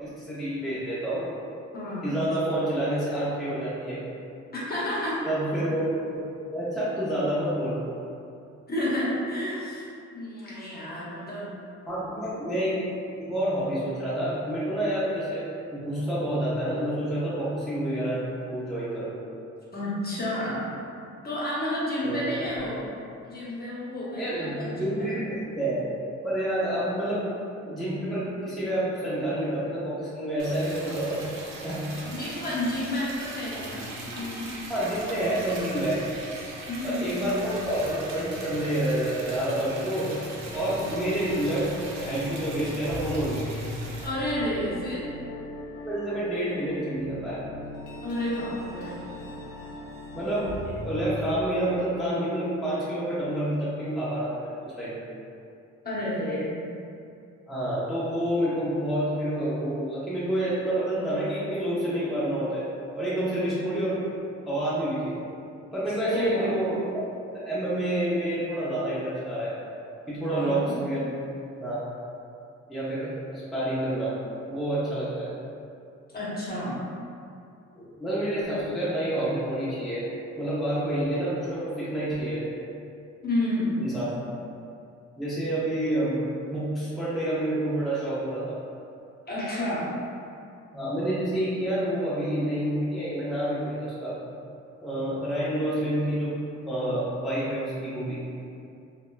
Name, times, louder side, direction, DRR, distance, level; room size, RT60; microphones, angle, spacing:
voice 1, 0.0-1.3 2.0-4.0 5.3-5.9 6.5-7.8 11.9-19.2 22.0-22.2 24.2-25.9 26.2-27.3 27.7-31.2 31.6-31.9 34.7-36.0 36.8-40.1 40.5-43.5 45.8-47.4 50.1-55.0 57.5-62.6 63.0-64.0 64.5-65.2 65.7-66.8 67.5-69.5 70.1-71.2 71.6-71.8 72.7-74.2 74.5-75.3 77.7-80.1 80.4-82.4 83.8-84.2 85.2-88.6 90.7-94.2 94.8-96.4 96.7-98.2, right 1 dB, ahead, -10 dB, 0.5 m, -28 dB
voice 2, 1.7-2.1 4.5-5.2 8.7-9.9 10.1-11.5 19.7-20.6 21.2-22.8 23.2-25.1 32.0-33.9 34.1-34.5 36.7-37.1 44.0-45.1 48.0-49.0 55.8-56.5 66.1-66.5 70.3-70.8 76.1-76.8 83.2-83.8 89.3-89.9, left 1 dB, 30° left, -8 dB, 0.8 m, -30 dB
Liquid, 30.4-44.1, right 1 dB, 65° right, 0.6 m, -39 dB
sound 1, 40.4-51.4, left 1 dB, 85° left, 0.6 m, -40 dB
2.8 x 2.2 x 2.2 m, 2.5 s
cardioid pair, 90°, 30 cm